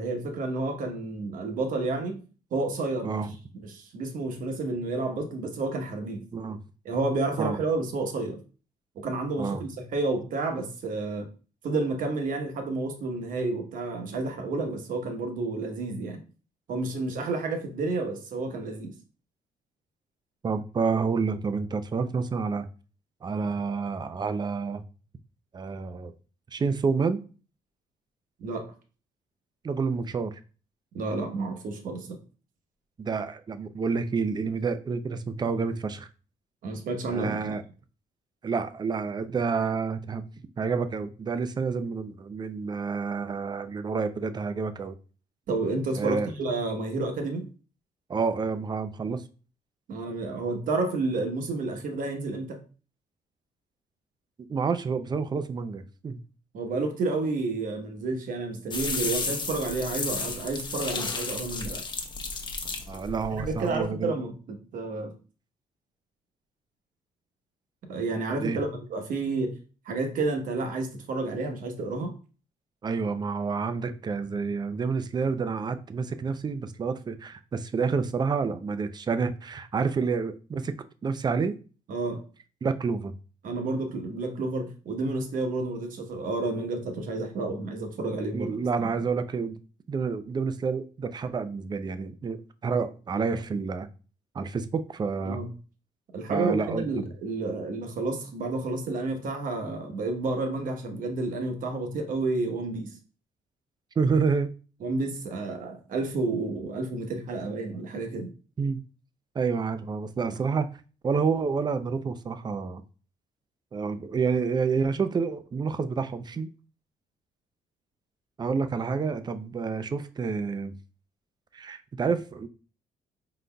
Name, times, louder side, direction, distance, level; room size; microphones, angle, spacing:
voice 1, 0.0-2.2 2.5-3.2 3.6-6.2 6.8-8.4 9.0-11.3 11.6-16.2 16.7-18.9 28.4-28.7 30.9-32.2 36.6-37.5 45.5-47.5 49.9-52.6 56.5-61.8 63.3-65.1 67.9-69.5 69.9-72.2 81.9-82.2 83.4-88.9 95.2-95.5 96.1-102.9 104.8-108.3, right 3 dB, 65° right, 1.0 m, -30 dB
voice 2, 20.4-22.7 23.2-24.8 25.5-26.1 26.5-27.2 29.6-30.4 33.0-36.1 37.1-37.6 38.4-40.2 40.6-45.0 46.0-46.3 48.1-49.2 54.5-56.2 62.9-64.1 68.4-68.6 72.8-80.8 81.0-81.6 82.6-83.1 88.3-89.6 89.9-93.9 94.3-95.4 96.3-96.8 104.0-104.5 108.6-108.8 109.3-110.7 111.0-112.8 113.7-116.5 118.4-120.8 121.5-122.5, right 5 dB, 30° right, 0.4 m, -29 dB
sound 1, 58.7-63.9, left 4 dB, 30° left, 0.8 m, -33 dB
4.9 x 3.9 x 2.2 m
cardioid pair, 105°, 15 cm